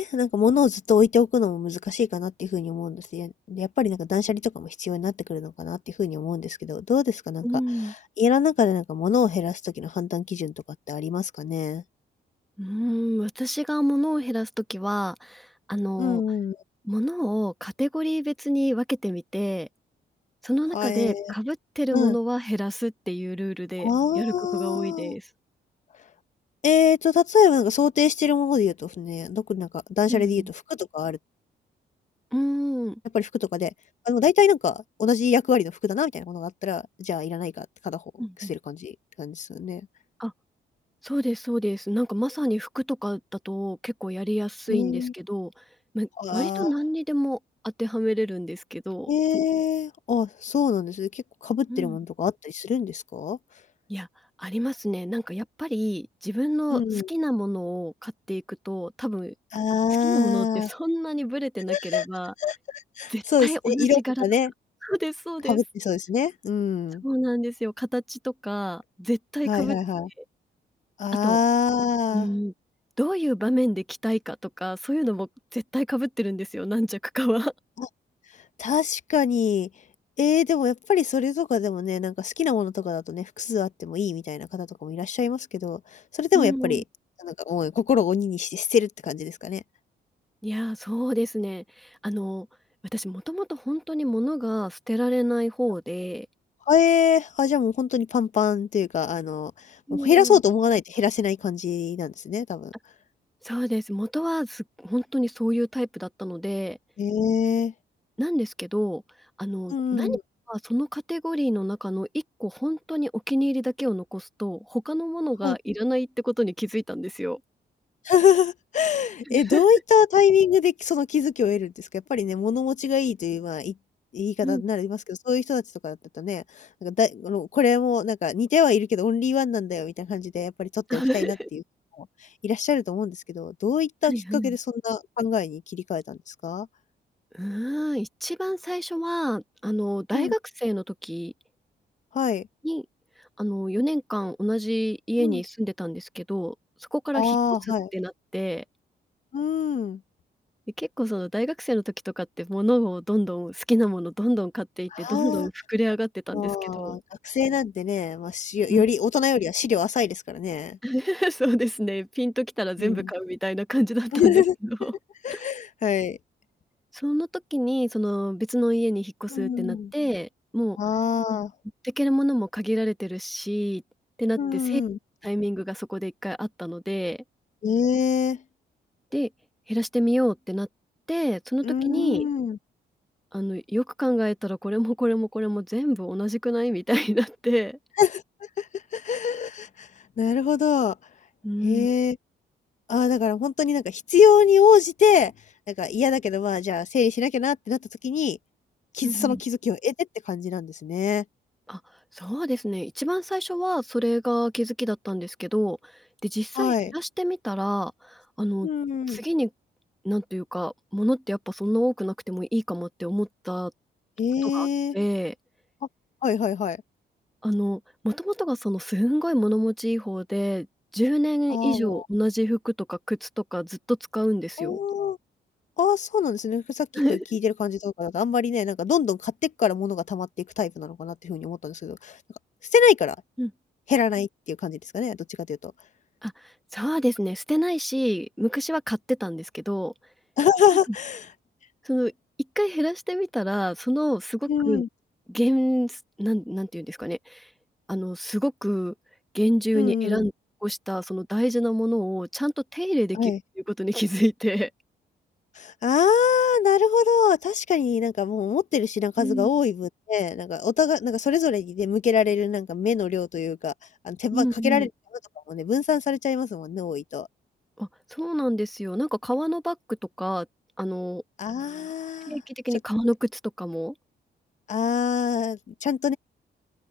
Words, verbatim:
なんか物をずっと置いておくのも難しいかなっていう風に思うんですよ。で、やっぱりなんか断捨離とかも必要になってくるのかなっていう風に思うんですけど、どうですか？なんか、うん。家の中でなんか物を減らす時の判断基準とかってありますかね？うーん、私が物を減らす時は、あの、うんうん。物をカテゴリー別に分けてみて、そのは、中でえ被ってるもうん。のは減らすっていうルールでやることが多いああ。です。ええと、例えばなんか想定してるもので言うとふね、どこなんか断捨離で言うとうんうん。服とかあるうーん。やっぱり服とかで、あの、大体なんか同じ役割の服だなみたいなものがあったら、じゃあいらないかって片方うんうん。捨てる感じって感じですよね。あ、そうですそうです。なんかまさに服とかだと結構やりやすいんですうん。けど、ま、割とああ。何にでも当てはめれるんですけど。へえ、あ、そうなんですね。結構被ってるものうん。とかあったりするんですか？いや、ありますね。なんかやっぱり、自分の好うん。きなものを買っていくと、多分あ好きなものってあ。そんなにブレてなければ、絶対同そうですね、色じ柄とかとかね、そうですそうです。被ってそうですね。うん。そうなんですよ。形とか絶対被ってはいはいはい。あと、うああ。ーん、どういう場面で着たいかとか、そういうのも絶対被ってるんですよ、何着かは。あ、確かに。ええ、でもやっぱりそれとかでもね、なんか好きなものとかだとね、複数あってもいいみたいな方とかもいらっしゃいますけど、それでうーん。もやっぱり、なんかもう心を鬼にして捨てるって感じですかね？いや、そうですね。あの、私もともとほんとに物が捨てられない方ではええ、あ、じゃあもうほんとにパンパンっていうか、あの、もう減らそうーん。と思わないと減らせない感じなんですね、多分。あ、そうです。元はすほんとにそういうタイプだったのでへえ。なんですけど、あの、何うんうん。かそのカテゴリーの中のいっこほんとにお気に入りだけを残すと、他のものはい。がいらないってことに気づいたんですよ。え、どういったタイミングで、きその気づきを得るんですか？やっぱりね、物持ちがいいという、まあ、い言い方うん。になりますけど、そういう人たちとかだったとね、なんかだいあの、これもなんか似てはいるけどオンリーワンなんだよみたいな感じで、やっぱり取っておきたいなっていうもいらっしゃると思うんですけど、どういったきっかけではいはい。そんな考えに切り替えたんですか？うーん、一番最初は、あの、大うん。学生の時はい。に、あの、よねんかん同じ家うん。に住んでたんですけど、そこから引っああ、はい。越すってなってうーん。で、結構その大学生の時とかって物をどんどん好きなものどんどん買っていって、どんどんは膨れ上がってたあ。んですけど。まあ、学生なんてね、ま、しようん。より大人よりは思慮浅いですからね。そうですね、ピンときたら全部うん。買うみたいな感じだったんですけど。はい。その時に、その、別の家に引っ越うすってなっん。て、もう、ああ。持ってけるものも限られてるしってなっうて、せんうん。タイミングがそこでいっかいあったのでええ。で、減らしてみようってなって、そのう時にーん。あの、よく考えたらこれもこれもこれも全部同じくない？みたいになって。なるほど。うん。へえ。ああ、だからほんとになんか必要に応じて、なんか嫌だけど、まあ、じゃあ整理しなきゃなってなった時に、きずそのうんうん。気づきを得てって感じなんですね。あ、そうですね。一番最初はそれが気づきだったんですけど、で、実際減はい。らしてみたら、あの、うんうん。次に、なんていうか、物ってやっぱそんな多くなくてもいいかもって思ったことがあっええ。てあ、はいはいはい。あの、もともとがそのすんごい物持ちいい方で、じゅうねん以上ああ。同じ服とか靴とかずっと使うんですよ。ああ。ああ、そうなんですね。ふさっきと聞いてる感じとかだと、あんまりね、なんかどんどん買ってくから物が溜まっていくタイプなのかなっていう風に思ったんですけど、なんか捨てないからうん。減らないっていう感じですかね、どっちかというと。あ、そうですね。捨てないし、昔は買ってたんですけど、なんか、その、いっかい減らしてみたら、そのすごく、うん。げんすなんなんて言うんですかね、あの、すごく厳重に選んうんうん。こしたその大事なものをちゃんと手入れできるはい。っていうことに気づいて。ああ、なるほど。確かになんかもう持ってる品数がうん。多い分ね、なんかおたがなんかそれぞれにね、向けられるなんか目の量というか、あの、手間うんうん。かけられる手間とかもね、分散されちゃいますもんね、多いと。あ、そうなんですよ。なんか革のバッグとか、あのああ、定期的ちょに革の靴とかもああ、ちゃんとね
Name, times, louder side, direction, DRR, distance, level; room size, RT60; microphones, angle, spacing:
voice 1, 0.0-7.5 7.7-10.5 10.9-11.8 16.0-16.6 20.7-21.3 21.9-22.2 23.8-25.1 26.6-29.7 30.0-31.2 33.1-33.7 34.1-38.0 38.4-38.9 39.2-39.8 44.7-45.1 46.2-46.7 49.1-53.4 56.7-57.1 59.5-60.7 61.7-62.1 62.4-64.5 65.5-67.0 69.5-70.1 71.0-72.3 77.8-77.9 78.6-79.7 80.2-86.8 87.2-89.6 96.7-99.5 99.9-102.7 107.0-107.7 109.7-110.2 115.4-115.6 118.0-123.7 124.1-131.6 132.0-132.1 132.4-136.7 140.1-140.3 142.1-142.4 145.2-145.4 147.1-147.9 149.3-150.0 154.9-155.5 156.3-160.8 162.8-163.1 164.1-164.5 165.2-166.2 169.3-169.9 170.8-171.5 174.4-175.0 177.6-178.4 181.6-182.6 188.0-188.2 188.6-188.7 188.9-189.9 190.2-190.9 191.6-192.2 192.9-195.3 195.7-197.8 198.0-198.4 198.9-201.2 206.6-206.9 208.6-209.2 214.2-215.0 216.2-216.8 221.5-222.0 224.6-225.2 225.8-230.3 230.6-232.2 232.7-233.2 233.9-235.2 235.5-235.7 240.4-241.3 244.5-244.9 249.7-250.3 253.1-253.4 255.6-263.7 264.0-264.9 265.5-267.3 271.4-272.4 274.7-276.2, left 8 dB, 40° left, 0.8 m, -24 dB
voice 2, 7.4-7.9 12.6-16.2 16.8-19.7 20.4-25.2 30.1-30.5 32.3-33.0 38.2-38.5 40.2-40.3 41.0-43.2 43.4-45.5 45.9-47.4 47.8-49.1 51.7-52.0 53.9-54.1 54.4-59.3 60.0-62.3 63.1-64.1 64.8-65.6 67.0-69.8 71.2-71.4 72.1-72.5 73.0-77.5 86.3-86.8 90.4-92.5 92.9-96.3 99.9-100.4 103.4-106.8 108.2-109.0 109.4-110.2 110.5-117.4 119.3-119.6 124.4-124.6 130.9-131.5 134.0-134.6 137.3-141.3 142.6-142.8 143.4-146.5 146.9-147.4 147.9-148.6 150.8-157.0 158.7-158.8 160.8-164.4 164.8-164.9 165.3-165.5 166.9-170.8 171.8-173.8 174.2-174.8 175.2-177.2 179.1-179.3 179.7-180.7 181.1-182.3 183.3-187.8 191.4-191.9 199.0-199.4 201.7-201.8 202.1-205.8 206.2-208.7 209.1-209.5 210.0-213.7 214.4-214.7 214.9-215.3 217.4-220.7 220.9-224.8 226.9-227.2 233.4-233.5 236.2-236.3 236.7-239.9 241.8-242.1 242.6-244.8 245.3-247.5 247.9-248.9 249.3-250.3 250.6-253.3 253.8-254.7 259.2-259.5 264.3-264.9 267.8-269.8 270.2-270.5 270.8-271.2 272.3-273.9, equal, ahead, 1.0 m, -27 dB
open air
cardioid pair, 155°, 18 cm